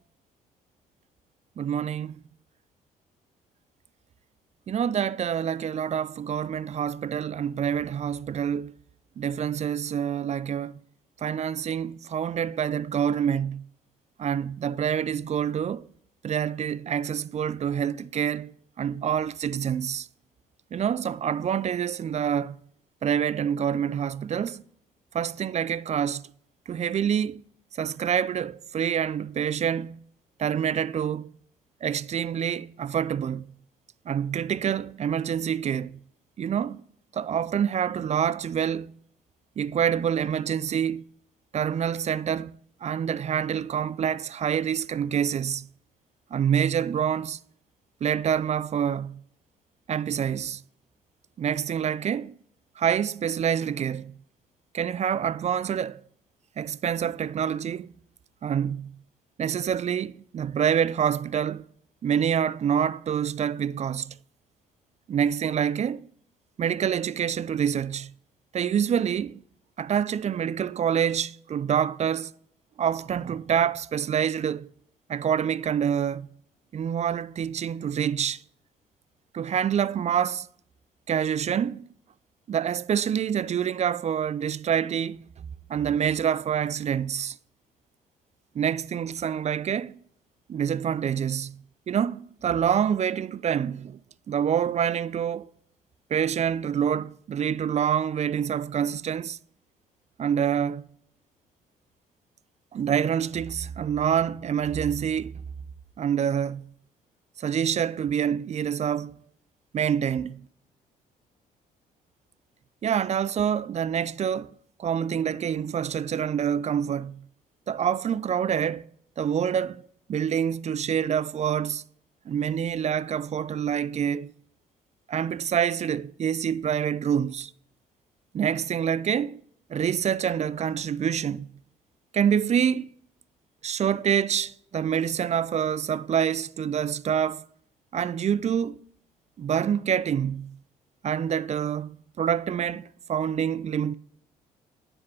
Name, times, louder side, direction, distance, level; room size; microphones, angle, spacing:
voice 1, 1.6-2.1 4.7-8.7 9.2-10.7 11.2-13.7 14.2-15.8 16.2-18.5 18.8-20.1 20.7-22.6 23.0-24.6 25.1-26.2 26.7-27.4 27.8-30.0 30.4-31.3 31.8-33.5 34.1-36.0 36.4-36.8 37.1-38.9 39.6-41.0 41.5-45.7 46.3-47.4 48.0-49.2 49.9-50.6 51.4-52.3 52.8-54.1 54.7-56.0 56.6-57.9 58.4-59.0 59.4-61.6 62.0-64.2 65.1-66.1 66.6-68.1 68.5-69.4 69.8-72.3 72.8-74.7 75.1-76.3 76.7-78.4 79.3-80.5 81.1-81.9 82.5-87.4 88.6-90.0 90.5-94.0 94.3-95.5 96.1-99.4 100.2-100.9 102.7-105.4 106.0-106.7 107.4-109.2 109.7-110.4 112.8-114.5 114.8-117.3 117.7-118.9 119.2-119.8 120.1-121.8 122.3-124.3 125.1-127.5 128.3-129.4 129.7-131.5 132.1-132.9 133.6-137.5 137.9-138.8 139.4-140.6 141.0-143.9, right 8 dB, 35° right, 0.4 m, -26 dB
9.3 x 6.2 x 3.2 m
hypercardioid pair, 50°, 21 cm